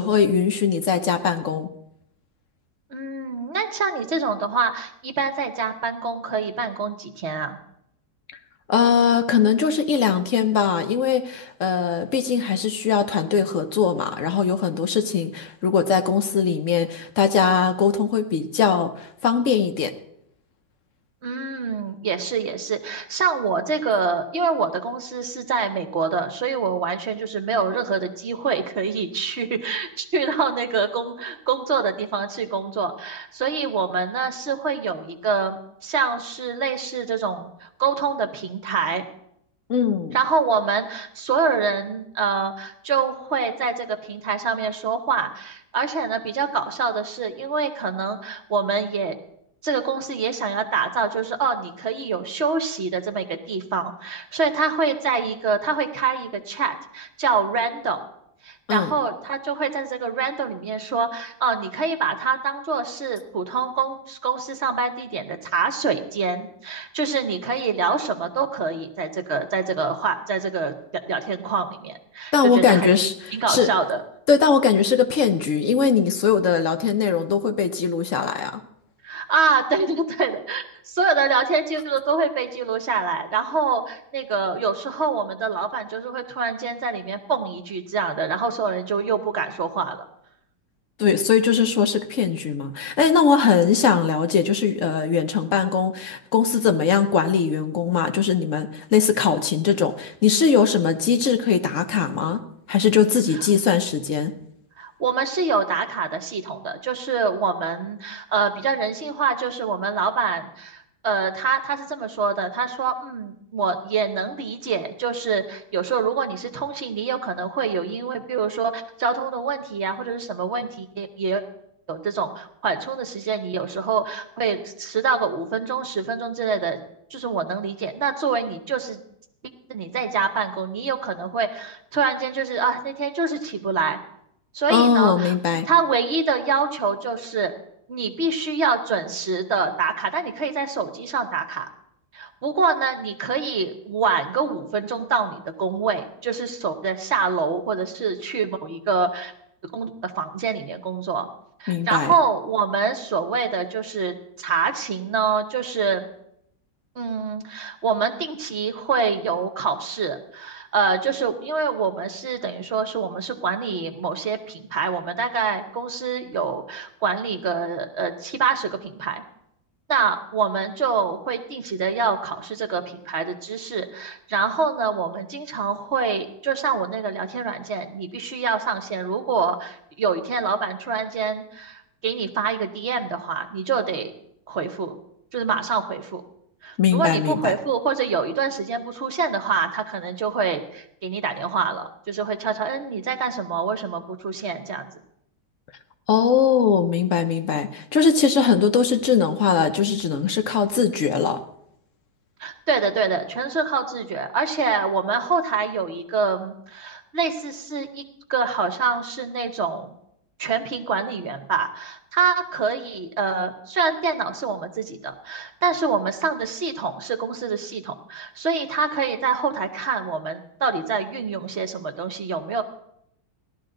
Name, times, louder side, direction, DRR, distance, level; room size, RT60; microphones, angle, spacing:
voice 1, 0.0-1.7 8.7-19.9 39.7-40.2 58.7-58.9 72.3-73.1 73.5-73.7 74.3-78.5 91.0-102.4 102.7-104.3 134.7-135.7 151.7-152.1 186.8-187.5 196.1-201.4, left 7 dB, 55° left, 8 dB, 1.0 m, -20 dB
voice 2, 2.9-7.6 21.2-39.0 40.1-49.1 49.6-58.0 58.4-72.9 73.3-74.0 79.0-90.0 104.8-121.4 121.9-126.8 127.1-129.0 129.7-134.0 134.5-137.5 137.9-141.7 142.1-149.3 149.7-151.3 151.6-156.1 157.0-169.2 169.9-184.1 184.5-184.9 185.3-186.2 186.6-194.9 202.4-208.0 208.3-209.9 210.4-222.6, right 5 dB, 45° right, 7 dB, 1.0 m, -25 dB
17.0 x 12.5 x 3.8 m, 0.74 s
omnidirectional pair, 1.9 m